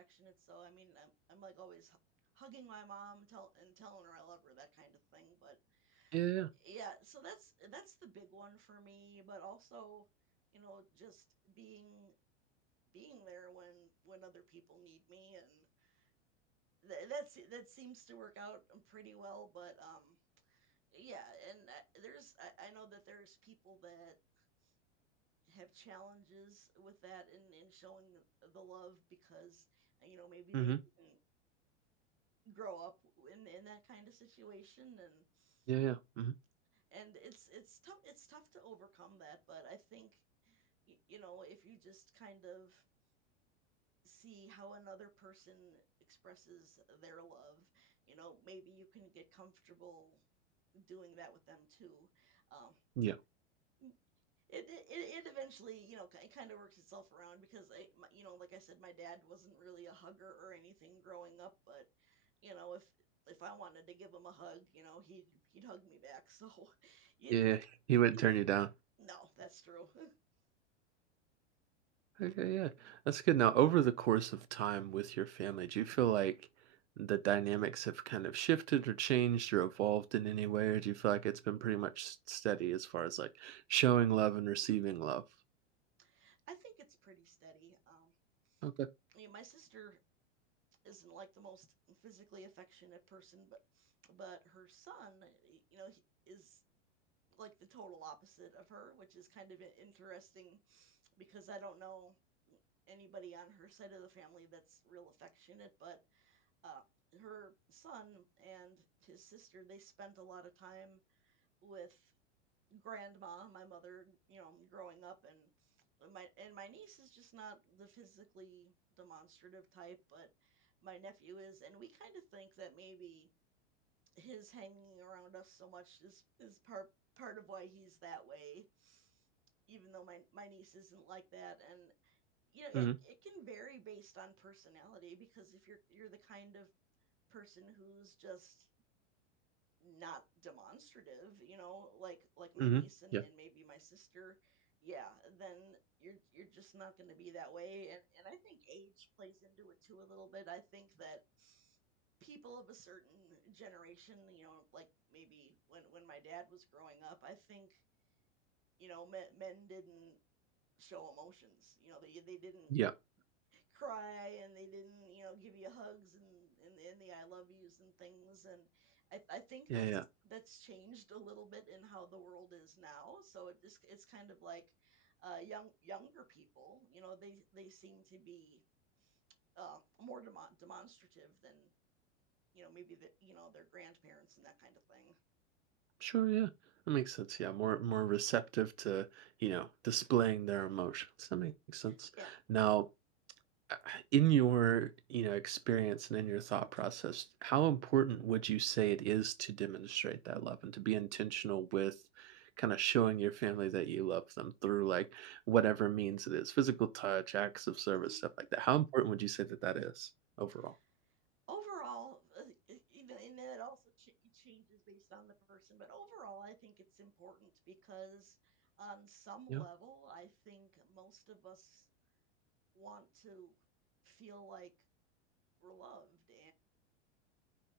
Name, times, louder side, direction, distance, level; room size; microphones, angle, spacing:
voice 1, 0.0-2.0 2.4-6.2 6.6-10.0 10.5-12.1 12.9-16.1 16.8-20.2 20.5-24.4 25.5-31.2 32.5-35.7 36.7-42.8 44.0-45.8 46.1-50.2 50.7-52.8 53.8-53.9 54.5-62.9 63.3-67.5 68.1-68.2 69.0-70.1 72.8-72.9 86.0-88.1 88.5-88.7 89.1-90.0 90.8-96.0 96.3-96.6 97.3-102.2 102.5-102.6 102.9-106.8 107.1-112.1 112.7-123.3 124.2-126.9 127.2-129.2 129.7-132.2 132.5-136.7 137.3-138.7 139.8-151.8 152.2-157.8 158.8-160.2 160.8-162.7 163.5-169.9 170.2-178.6 179.0-179.1 179.6-181.7 182.5-185.2 191.9-192.4 207.9-208.2 210.5-210.8 211.5-221.9 222.7-223.6 224.0-224.7 225.6-226.5, right 6 dB, 35° right, 1.8 m, -54 dB
voice 2, 6.1-6.5 30.5-30.8 35.7-36.3 53.0-53.2 67.3-67.6 67.9-68.7 72.2-76.3 77.0-85.2 88.6-88.9 132.7-132.9 142.6-142.8 143.1-143.2 162.7-162.9 169.7-170.0 186.0-186.5 186.9-192.1 192.5-192.9 193.7-208.2 208.5-210.1 210.4-210.7 219.5-219.6, right 12 dB, 75° right, 0.7 m, -33 dB
6.0 x 4.2 x 5.0 m
hypercardioid pair, 105°, 35 cm